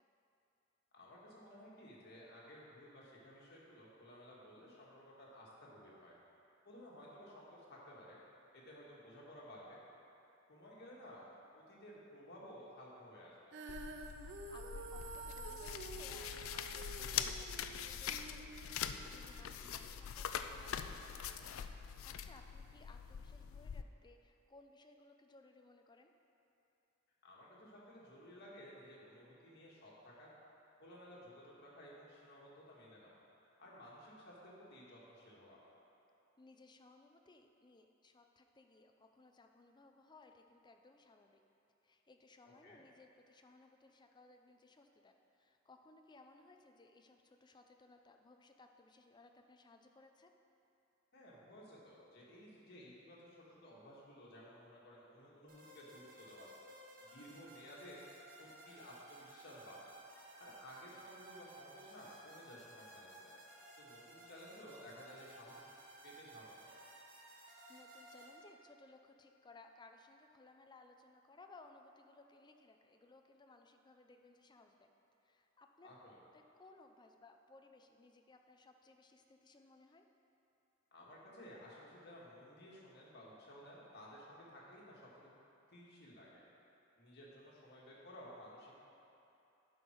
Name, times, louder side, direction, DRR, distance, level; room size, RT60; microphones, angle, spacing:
voice 1, 0.9-6.1 6.7-8.2 8.5-9.8 10.5-13.6 19.6-19.7 27.2-30.3 30.8-35.6 42.4-42.8 51.1-56.5 57.0-59.9 60.4-63.4 63.8-65.7 66.0-66.8 75.8-76.2 80.9-85.3 85.7-86.4 87.0-88.7, equal, 55° left, -6 dB, 2.0 m, -56 dB
Female singing, 13.5-19.7, right 3 dB, 65° right, 0.5 m, -50 dB
sound 1, 13.7-23.8, left 8 dB, 85° left, 0.4 m, -44 dB
voice 2, 14.1-21.4 21.8-26.1 36.4-41.4 41.8-50.3 67.3-74.9 75.2-75.9 76.3-80.1, left 3 dB, 20° left, 5 dB, 0.5 m, -62 dB
sound 2, 55.5-68.4, right 2 dB, 45° right, 1.6 m, -57 dB
10.5 x 5.5 x 4.6 m, 2.9 s
head